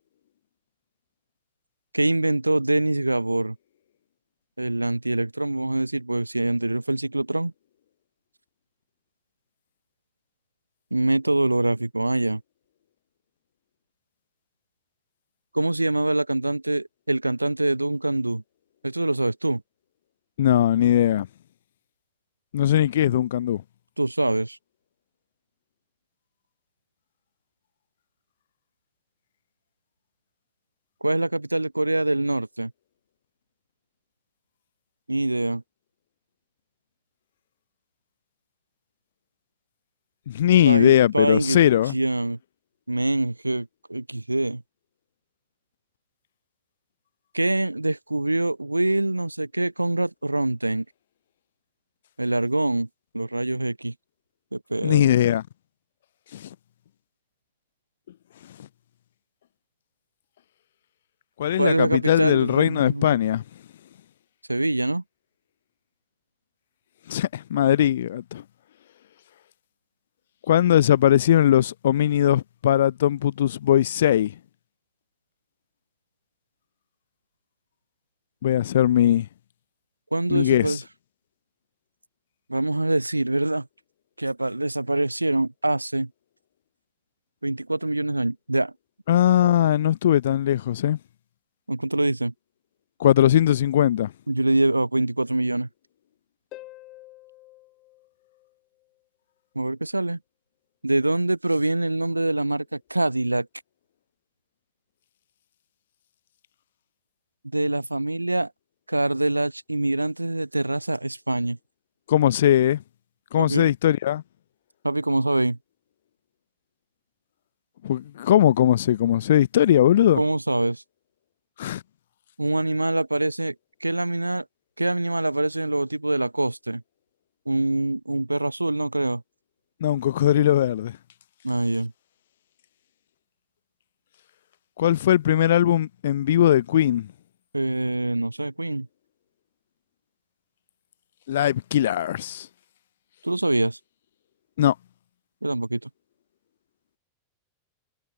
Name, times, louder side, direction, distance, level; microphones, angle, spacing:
voice 1, 1.9-3.6 4.6-7.5 10.9-12.4 15.5-18.4 18.8-19.6 24.0-24.6 31.0-32.7 35.1-35.6 40.7-42.4 42.9-44.6 47.3-50.8 52.2-52.9 53.1-53.9 54.5-55.1 61.5-63.2 64.5-65.0 80.1-80.8 82.5-83.7 84.2-86.1 87.4-88.7 91.7-92.3 94.3-95.7 99.6-100.2 100.8-103.5 107.5-108.5 108.9-111.6 113.4-113.7 114.8-115.6 120.1-120.8 122.4-123.5 123.8-124.4 124.8-126.8 127.5-129.2 131.4-131.9 137.5-138.9 143.2-143.8 145.4-145.9, right 2 dB, 85° right, 0.3 m, -24 dB
voice 2, 20.4-21.3 22.5-23.6 40.3-41.9 54.8-55.4 56.3-56.4 61.4-63.4 67.1-68.4 70.5-74.3 78.4-79.3 80.3-80.8 89.1-91.0 93.0-94.1 112.1-112.8 113.3-114.2 117.8-120.2 121.6-121.8 129.8-131.0 134.8-137.1 141.3-142.5 144.6-144.7, left 11 dB, 60° left, 0.5 m, -20 dB
Harp, 96.5-99.0 102.5-102.6, left 18 dB, 35° left, 1.9 m, -48 dB
figure-of-eight pair, 90°, 0 cm